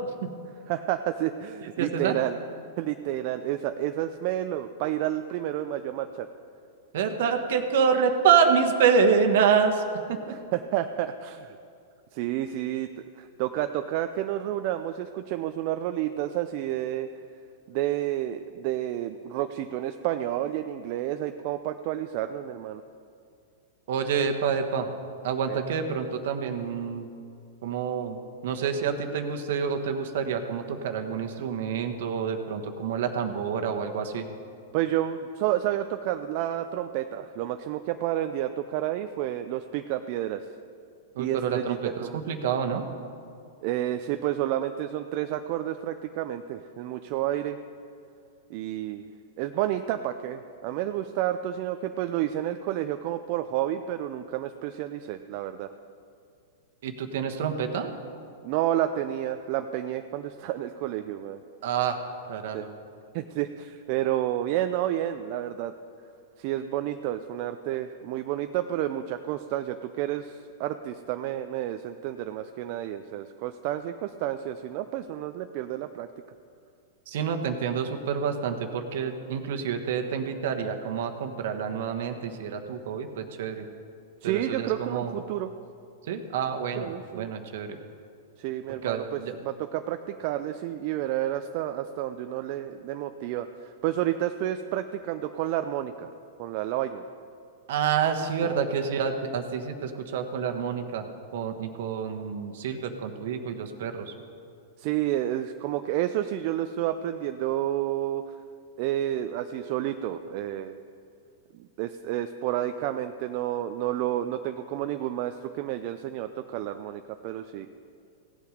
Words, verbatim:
Sí, ¿Sí literal, literal. Esa, esa es Melo, para ir al primero de mayo a marchar. ¿Verdad que corre por mis venas? Sí, sí. Toca, toca que nos reunamos y escuchemos unas rolitas así de, de, de rockcito en español y en inglés, ahí como para actualizarnos, mi hermano. Oye, epa, epa, aguanta que de pronto también, como, no sé si a ti te guste o te gustaría como tocar algún instrumento, o de pronto como la tambora o algo así. Pues yo so- sabía tocar la trompeta. Lo máximo que aprendí a tocar ahí fue los picapiedras Uy, y pero la estrellita trompeta es como... complicado, ¿no? Eh, sí, pues solamente son tres acordes prácticamente, es mucho aire y es bonita, ¿para qué? A mí me gusta harto, sino que pues lo hice en el colegio como por hobby, pero nunca me especialicé, la verdad. ¿Y tú tienes trompeta? No la tenía, la empeñé cuando estaba en el colegio, weón. Ah, Sí. carajo. Sí, pero bien, no, bien, la verdad. Sí es bonito, es un arte muy bonito, pero de mucha constancia. Tú que eres artista me, me debes entender más que nadie. O sea, es constancia y constancia. Si no, pues uno le pierde la práctica. Sí, no, te entiendo súper bastante porque inclusive te, te invitaría como a comprarla nuevamente y si era tu hobby, pues chévere. Pero Sí, eso yo ya es creo que en un como, futuro. ¿sí? Ah, bueno, Sí, sí. bueno, chévere. Sí, mi Porque hermano, ah, pues ya, va a tocar practicarles y, y ver a ver hasta, hasta dónde uno le, le motiva. Pues ahorita estoy es practicando con la armónica, con la, la vaina. ah, sí, verdad que sí, a- así sí te he escuchado con la armónica con, y con Silver, con tu hijo y los perros. Sí, es como que eso sí yo lo estoy aprendiendo eh, así solito, eh, es, esporádicamente, no, no, lo, no tengo como ningún maestro que me haya enseñado a tocar la armónica, pero sí.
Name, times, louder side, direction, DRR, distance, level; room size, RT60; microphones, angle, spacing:
voice 1, 0.7-2.4 2.8-6.3 10.3-11.6 12.1-17.1 17.7-22.8 25.5-25.6 34.7-40.5 41.2-42.2 43.6-47.6 48.5-49.0 49.4-55.7 58.4-61.4 62.5-62.7 63.1-65.7 66.4-76.1 84.2-85.5 86.8-87.3 88.4-96.1 96.4-97.0 98.4-98.5 104.8-108.4 108.8-110.8 111.5-117.7, right 12 dB, 50° right, 8 dB, 0.5 m, -30 dB
voice 2, 1.8-2.1 6.9-9.8 10.1-10.3 23.9-24.9 25.2-27.1 27.6-28.2 28.4-34.3 41.1-42.9 56.8-57.9 61.6-62.0 62.3-62.7 77.1-83.6 84.2-85.1 86.1-87.8 88.7-89.3 97.7-101.0 101.3-104.1, right 6 dB, 70° right, 5 dB, 1.2 m, -27 dB
16.5 x 8.3 x 5.1 m, 2.4 s
hypercardioid pair, 115°, 0 cm